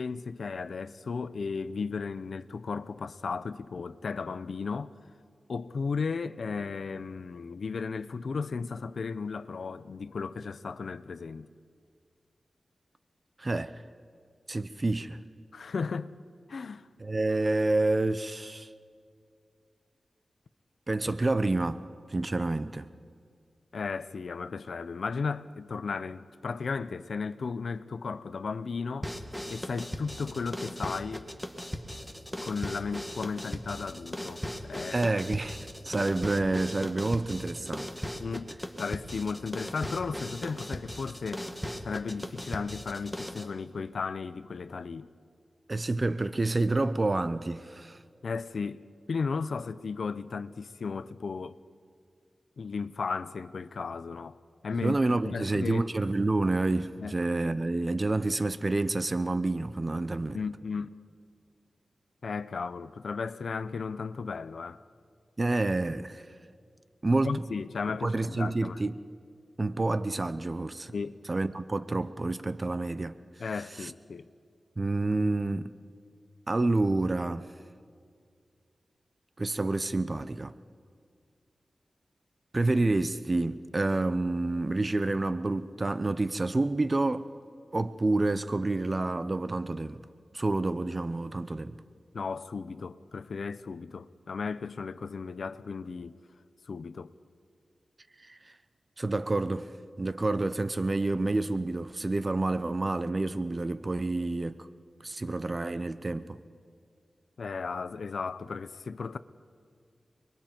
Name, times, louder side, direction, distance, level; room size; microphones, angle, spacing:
voice 1, 0.0-4.9 5.5-11.5 15.5-16.1 16.5-16.9 23.7-29.1 29.5-31.3 32.4-35.1 38.2-41.5 41.8-45.1 48.2-48.8 49.1-51.6 52.6-54.4 54.6-55.9 57.0-57.2 60.3-60.9 62.2-64.8 67.2-68.8 70.9-71.2 73.4-74.3 92.1-96.2 96.7-97.1 107.4-109.2, left 5 dB, 75° left, 0.7 m, -35 dB
voice 2, 13.4-13.8 14.5-15.2 17.0-18.7 20.9-22.9 34.9-37.9 45.7-48.0 54.8-60.4 65.4-66.2 67.0-67.4 68.0-68.9 69.6-70.9 71.3-73.2 73.8-73.9 74.8-75.7 76.5-77.5 79.4-80.5 82.5-87.3 87.7-90.0 90.3-91.7 98.2-98.5 99.0-99.7 100.0-104.7 105.0-106.4, right 2 dB, 35° right, 0.6 m, -28 dB
sound 1, 29.0-43.5, equal, ahead, 1.8 m, -38 dB
29.5 x 22.0 x 4.5 m
wide cardioid pair, 80°, 0 cm